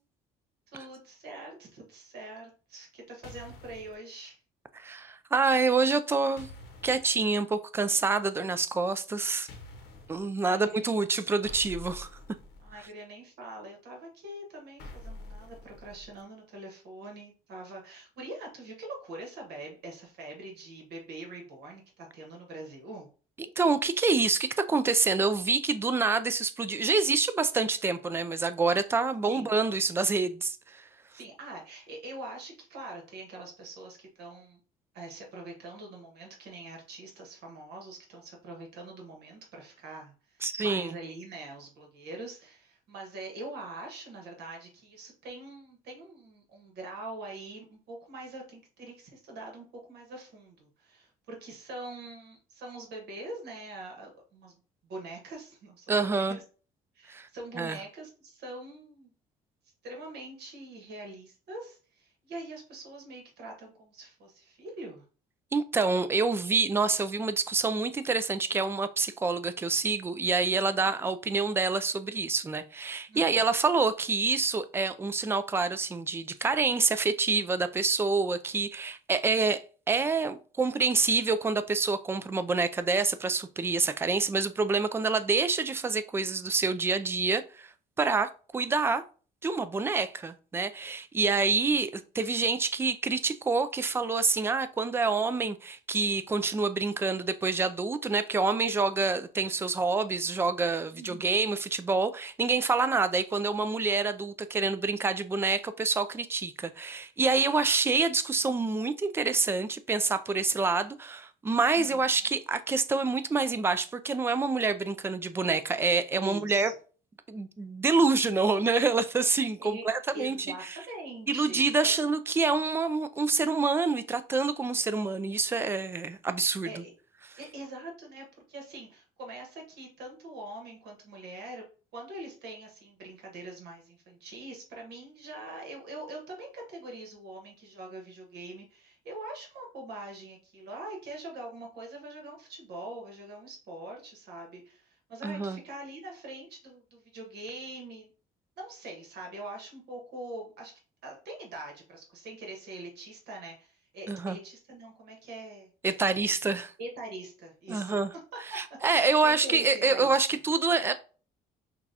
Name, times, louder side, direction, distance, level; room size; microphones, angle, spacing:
voice 1, 0.7-4.4 10.4-10.9 12.6-23.1 29.2-29.5 31.1-34.6 34.9-56.4 56.9-59.1 59.8-65.0 73.1-73.6 100.9-101.5 111.7-112.0 116.2-116.7 119.6-119.9 120.1-121.9 126.6-126.9 127.4-131.6 131.9-148.1 148.6-150.7 151.0-156.3 156.8-158.0 158.5-160.1, right 2 dB, 75° right, 1.4 m, -44 dB
sound 1, 3.2-3.9 6.4-7.1 9.5-10.2 11.4-12.9 14.8-16.2, left 2 dB, 80° left, 1.0 m, -46 dB
voice 2, 4.7-6.5 6.8-9.5 10.1-12.1 23.4-30.8 40.4-40.9 55.9-56.4 57.1-57.3 57.6-57.8 65.5-79.6 79.9-87.7 88.0-89.0 89.4-116.7 117.3-120.4 120.7-120.8 121.3-126.8 145.2-145.6 154.1-154.4 155.8-156.7 157.7-158.1 158.5-160.9, right 4 dB, 15° right, 0.3 m, -27 dB
5.9 x 2.4 x 2.8 m
cardioid pair, 110°, 17 cm